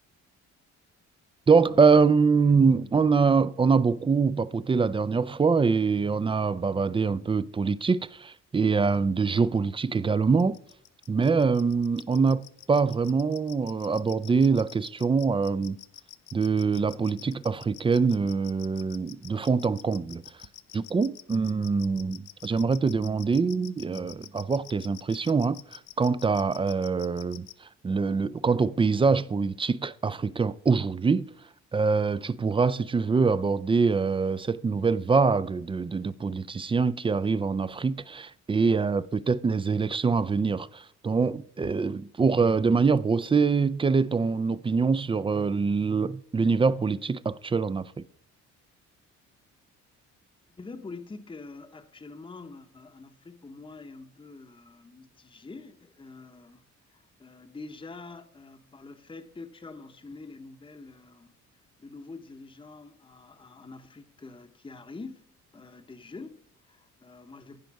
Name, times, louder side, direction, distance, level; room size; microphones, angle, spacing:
voice 1, 1.5-10.6 11.1-15.8 16.3-20.2 20.7-27.5 27.8-31.3 31.7-48.0, right 4 dB, 20° right, 0.4 m, -24 dB
sound 1, 10.4-27.5, left 14 dB, 80° left, 0.6 m, -46 dB
voice 2, 50.5-56.6 56.9-61.4 61.8-65.3 65.5-67.6, left 3 dB, 15° left, 0.8 m, -45 dB
15.0 x 5.2 x 4.7 m
cardioid pair, 90°, 30 cm